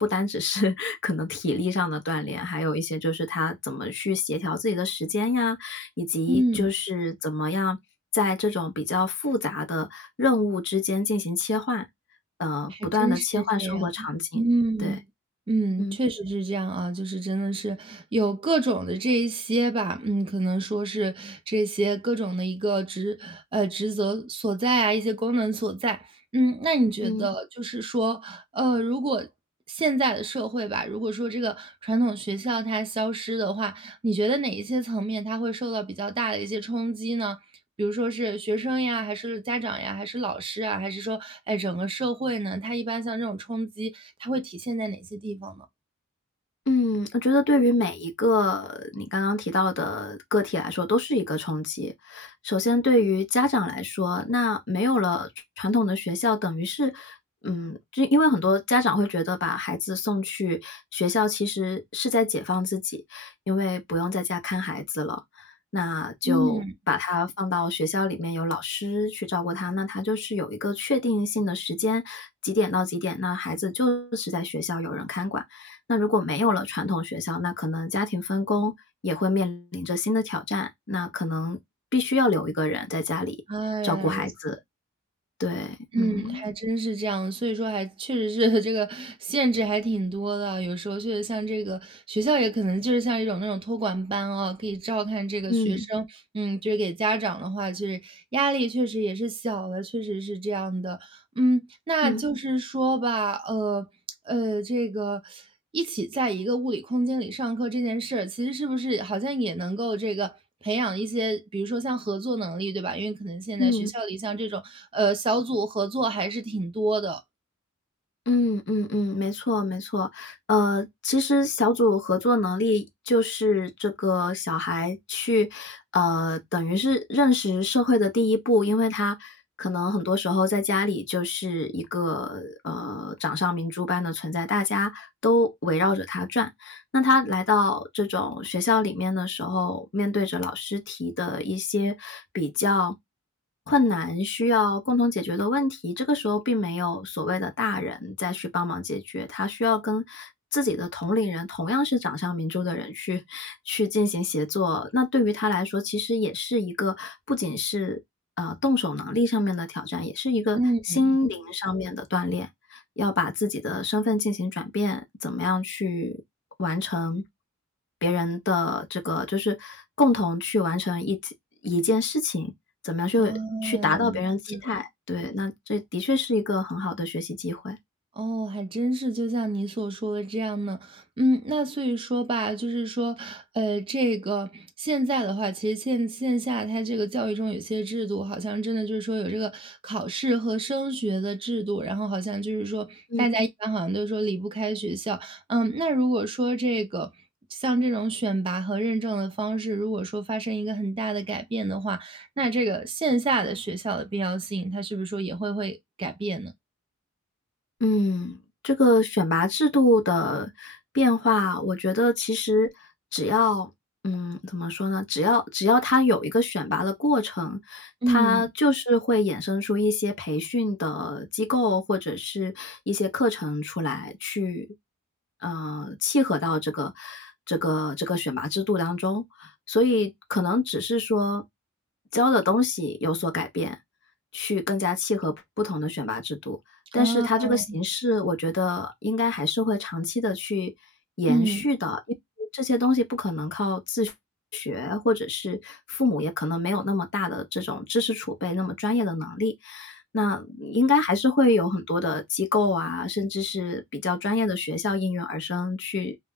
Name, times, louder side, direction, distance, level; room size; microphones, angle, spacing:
voice 1, 0.0-7.8 8.1-11.8 12.4-14.4 14.8-14.9 15.8-16.0 27.0-27.3 46.7-55.3 55.6-57.2 57.4-65.5 65.7-66.6 66.9-78.7 79.0-81.6 81.9-83.4 83.8-84.6 85.4-86.4 95.5-95.9 102.0-102.2 113.6-113.9 118.3-142.9 143.7-158.0 158.4-160.6 160.9-166.2 166.6-167.2 168.0-171.3 171.6-172.5 172.8-173.3 173.6-177.8 193.1-193.3 207.8-208.4 208.6-212.7 213.1-213.7 214.0-224.6 225.4-231.4 232.1-233.8 234.3-236.6 236.9-240.7 241.2-242.0 242.4-244.1 244.5-256.2, left 3 dB, 55° left, 0.6 m, -25 dB
voice 2, 6.3-6.7 12.7-13.9 14.3-15.0 15.5-29.3 29.7-37.4 37.8-45.7 66.3-66.7 83.5-84.3 85.9-96.0 96.3-103.9 104.3-105.4 105.7-110.4 110.6-117.2 160.5-161.1 173.2-174.2 174.5-174.6 178.2-197.1 197.5-206.5 218.0-218.5 237.0-237.6 241.3-241.6, right 2 dB, 25° right, 0.3 m, -27 dB
2.3 x 2.0 x 3.4 m
head